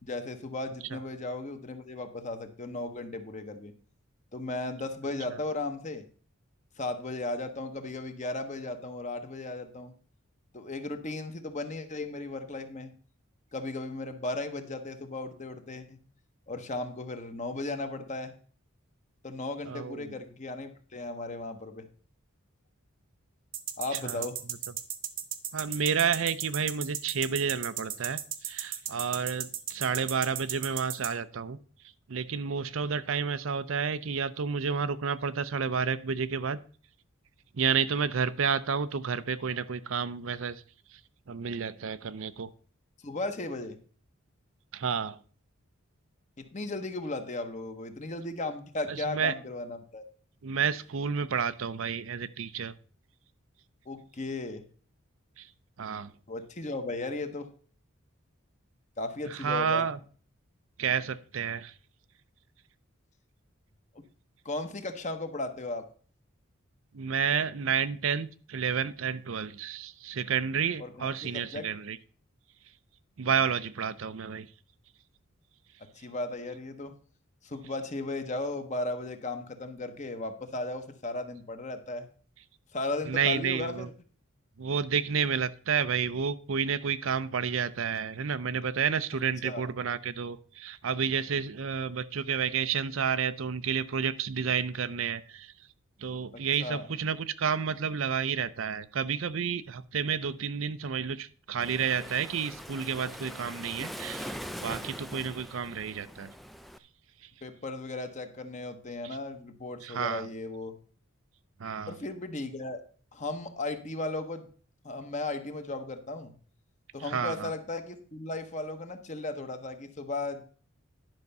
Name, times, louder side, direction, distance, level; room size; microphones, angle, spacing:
voice 1, 0.0-3.7 4.3-6.1 6.8-9.9 10.5-12.9 13.5-16.0 16.5-18.3 19.2-21.9 23.8-24.4 43.0-43.8 46.4-50.0 53.9-54.6 56.3-57.5 59.0-59.8 63.9-64.0 64.4-65.9 70.8-71.7 75.9-77.0 77.4-82.1 82.7-83.9 89.1-89.7 96.3-96.9 107.4-110.8 111.9-112.8 113.1-114.5 114.8-116.3 116.9-120.4, left 2 dB, 35° left, 1.0 m, -36 dB
voice 2, 19.7-20.1 23.9-24.3 25.5-31.6 32.1-36.6 37.6-40.6 40.9-41.0 41.3-42.5 44.7-45.2 48.9-49.3 50.4-52.7 55.4-55.5 55.8-56.1 59.2-60.0 60.8-61.7 66.9-72.0 73.2-74.5 83.1-83.9 84.6-95.5 96.0-106.3 109.0-109.2 109.8-110.3 111.6-112.0 117.1-117.5, right 6 dB, 70° right, 0.5 m, -30 dB
sound 1, 23.5-31.1, right 11 dB, 45° right, 0.9 m, -34 dB
Waves surf, 101.6-106.8, equal, ahead, 0.4 m, -42 dB
11.0 x 5.7 x 5.4 m
head